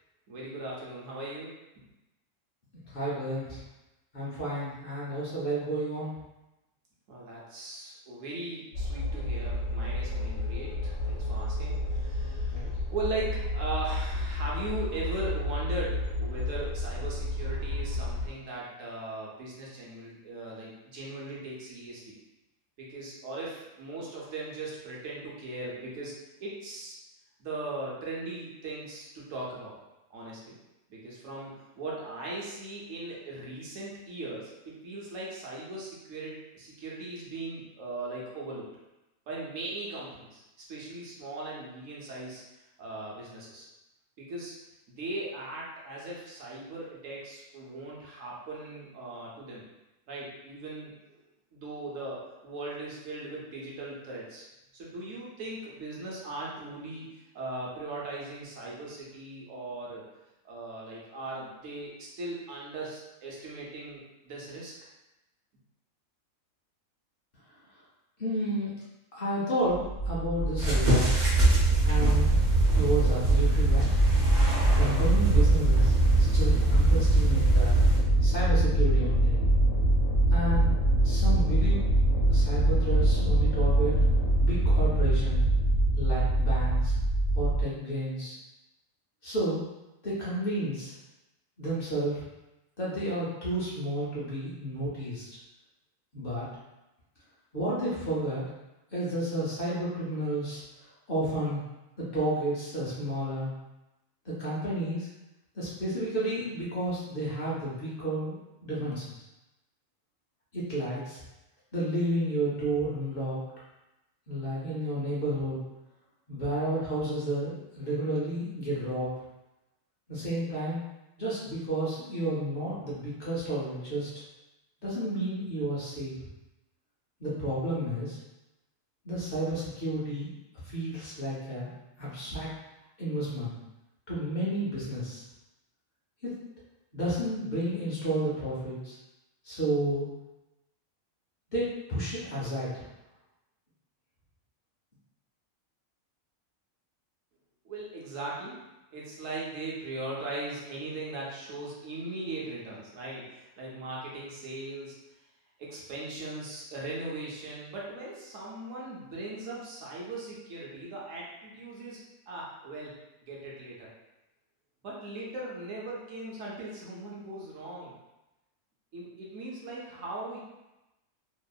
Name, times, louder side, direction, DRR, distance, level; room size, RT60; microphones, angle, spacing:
voice 1, 0.3-1.6 7.1-22.1 22.8-27.0 27.4-29.7 30.1-30.5 30.9-38.7 39.3-40.4 40.7-42.4 42.8-43.7 44.2-44.5 44.9-49.6 50.1-50.9 51.5-54.5 54.7-60.0 60.4-64.7 147.6-148.6 148.9-155.0 155.6-162.0 162.3-162.9 163.3-163.9 164.8-167.9 168.9-170.4, right 2 dB, 70° right, -4 dB, 1.0 m, -39 dB
voice 2, 2.9-3.6 4.1-6.1 12.5-12.7 68.2-68.7 69.1-71.2 71.8-72.4 72.7-73.9 74.7-75.9 76.2-77.8 78.2-79.4 80.3-80.7 81.0-81.9 82.3-83.9 84.4-85.4 85.9-86.9 87.3-88.4 89.2-89.6 90.0-90.9 91.6-92.2 92.8-95.3 96.1-96.4 97.5-98.4 98.9-100.6 101.1-101.6 102.0-103.5 104.2-105.1 105.5-108.4 108.6-109.0 110.5-111.2 111.7-113.4 114.3-115.6 116.3-119.1 120.1-120.8 121.2-124.1 124.8-126.1 127.2-128.2 129.0-130.3 130.6-131.7 132.0-132.5 133.0-133.5 134.1-135.2 136.2-136.3 136.9-139.0 139.4-140.1 141.5-142.8, right 1 dB, 50° left, -8 dB, 0.8 m, -31 dB
sound 1, 8.7-18.3, left 1 dB, 85° left, 1.1 m, -32 dB
sound 2, 69.7-87.6, right 1 dB, 70° left, 1.1 m, -24 dB
sound 3, 70.6-78.0, right 2 dB, 40° right, 0.7 m, -25 dB
2.7 x 2.4 x 2.2 m, 0.96 s
omnidirectional pair, 1.4 m